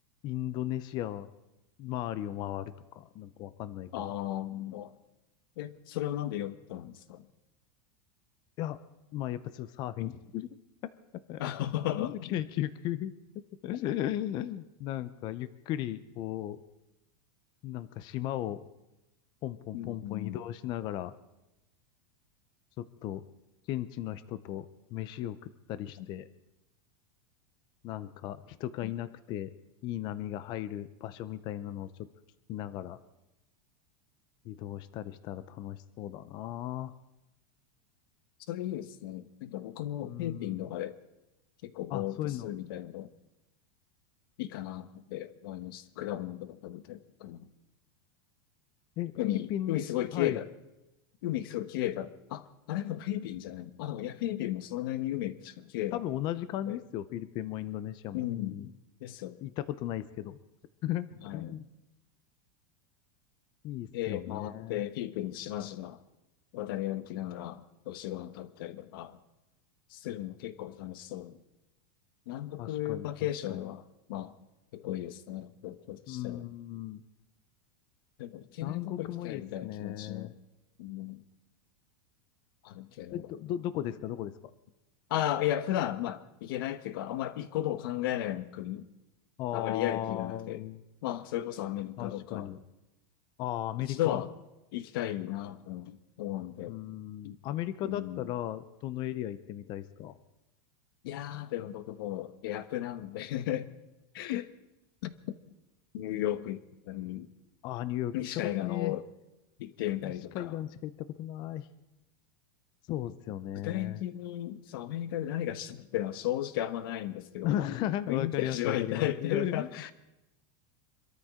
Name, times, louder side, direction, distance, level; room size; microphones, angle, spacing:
voice 1, 0.2-1.3 1.8-4.1 8.6-8.8 9.1-10.5 11.3-11.4 11.9-13.1 13.6-16.6 17.6-18.6 19.4-21.1 22.8-23.2 23.7-26.3 27.8-29.5 29.8-31.9 32.5-33.0 34.4-36.9 40.0-40.7 41.9-42.5 49.0-49.8 50.1-50.4 55.9-58.7 59.4-60.4 60.8-61.1 61.3-61.7 63.6-64.8 72.6-73.1 73.5-73.6 76.1-77.0 78.6-80.3 83.1-84.4 89.4-90.8 92.0-92.6 93.4-94.2 96.7-100.1 107.6-108.1 108.5-108.9 110.0-111.7 112.9-114.0 117.4-119.9, left 12 dB, 35° left, 0.6 m, -36 dB
voice 2, 3.9-4.9 5.6-7.3 11.4-12.3 19.7-20.4 26.0-26.1 28.8-28.9 38.5-40.9 41.6-43.1 44.4-47.5 49.2-50.5 51.2-56.0 56.7-56.8 58.1-58.6 59.0-59.4 61.2-61.6 63.9-66.0 66.5-69.2 69.9-71.4 72.3-73.8 74.1-74.3 74.7-76.5 78.2-80.3 80.8-81.2 82.6-83.3 85.1-88.9 89.5-90.6 91.0-92.6 93.9-94.3 94.7-96.8 97.2-97.4 97.8-98.3 101.0-103.7 104.1-104.5 105.0-105.4 105.9-107.3 108.1-109.1 109.6-110.6 113.5-117.7 118.1-119.9, left 13 dB, 65° left, 1.2 m, -35 dB
25.5 x 13.5 x 3.7 m
supercardioid pair, 160°, 12 cm